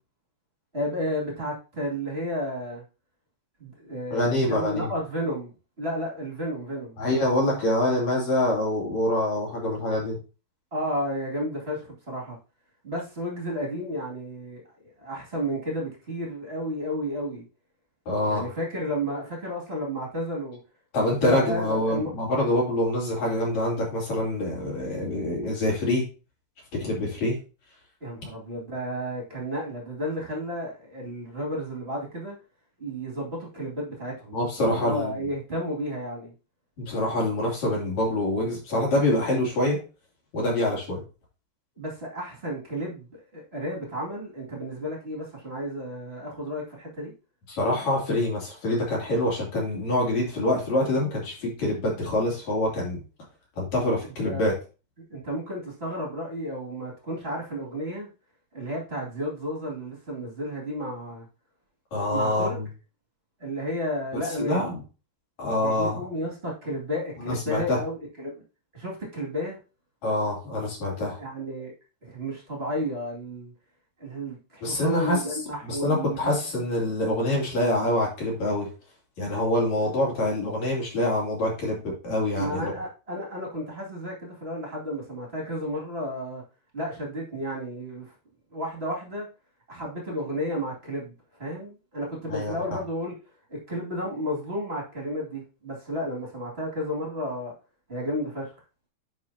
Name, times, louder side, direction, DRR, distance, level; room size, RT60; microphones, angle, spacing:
voice 1, 0.7-2.8 3.6-5.5 5.8-7.0 10.7-12.4 12.8-14.6 15.0-17.4 18.3-20.6 21.2-22.1 28.0-32.3 32.8-34.4 34.7-36.3 41.8-47.1 54.2-54.5 55.1-58.1 58.5-61.3 62.1-62.6 63.4-64.7 65.6-68.4 68.7-69.6 71.2-71.7 72.0-73.5 74.0-76.6 82.4-86.4 86.7-88.1 88.5-89.3 89.7-91.1 91.4-93.1 93.7-97.5 97.9-98.5, equal, 20° right, -2 dB, 1.8 m, -32 dB
voice 2, 4.1-4.9 7.0-10.2 18.1-18.5 20.9-26.1 26.7-27.4 34.3-35.2 36.8-39.8 40.3-41.0 47.5-53.0 53.6-54.5 61.9-62.7 64.1-64.8 65.4-66.0 67.2-67.8 70.0-71.2 74.6-75.2 75.6-78.7 79.2-82.7 92.3-92.8, left 1 dB, 50° left, -3 dB, 3.9 m, -25 dB
10.0 x 5.2 x 2.8 m, 0.33 s
omnidirectional pair, 4.1 m